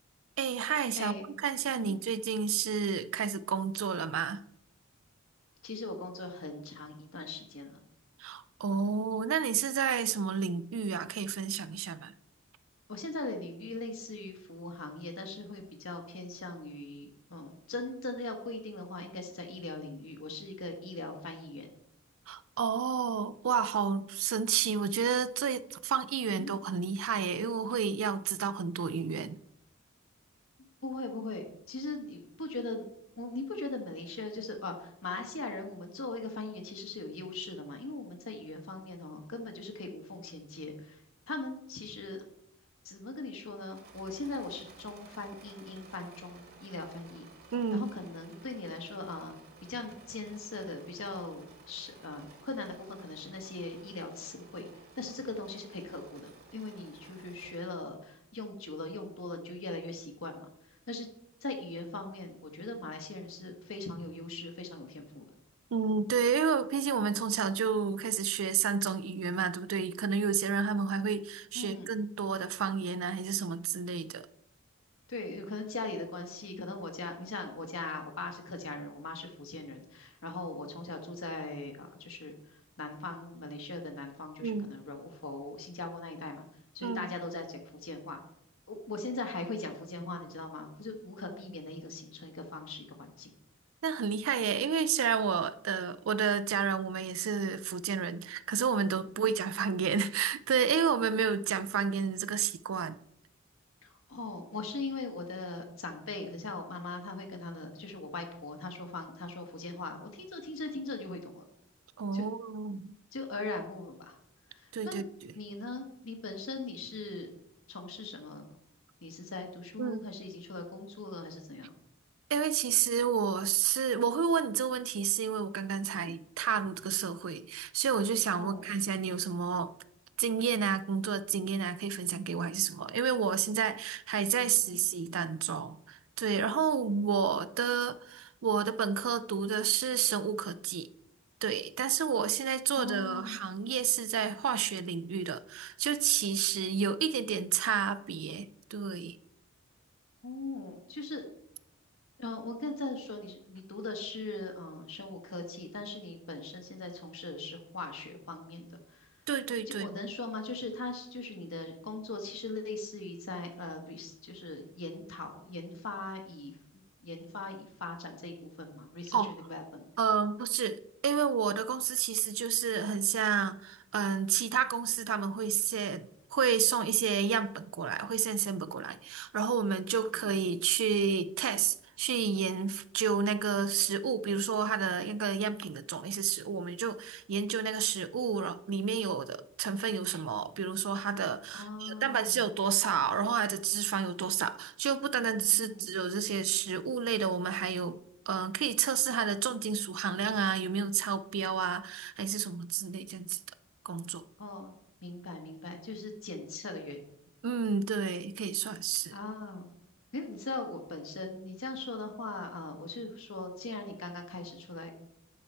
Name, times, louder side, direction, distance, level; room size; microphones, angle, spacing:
voice 1, 0.4-1.1 1.4-4.4 8.2-12.1 22.3-29.4 47.5-47.9 65.7-74.3 84.4-84.8 86.8-87.1 93.8-103.0 112.0-113.0 114.7-115.0 119.8-120.0 122.3-129.7 130.2-140.9 141.4-149.2 159.3-160.0 169.1-169.3 170.0-198.0 198.3-203.4 203.8-204.2 207.4-209.2, right 7 dB, 90° right, 0.4 m, -30 dB
voice 2, 1.0-1.4 1.8-1.9 5.6-7.8 12.9-21.7 26.3-26.5 30.8-32.9 33.2-41.0 41.3-42.2 42.8-47.2 47.7-49.4 49.7-61.1 61.4-65.3 71.5-71.9 75.1-86.4 86.7-88.2 88.7-93.3 99.2-99.3 103.8-111.5 112.1-112.3 113.1-114.2 114.5-115.0 115.3-117.3 117.7-118.4 119.0-121.8 125.8-126.1 128.4-128.7 134.4-134.8 142.7-143.6 150.2-151.2 152.2-159.1 159.7-169.9 180.1-180.3 191.5-192.4 195.5-195.9 204.4-204.7 205.0-207.1 209.1-209.7 210.1-214.9, left 3 dB, 85° left, 1.4 m, -40 dB
Engine / Mechanisms, 43.5-57.8, right 3 dB, 50° right, 1.3 m, -55 dB
11.0 x 4.5 x 4.2 m
head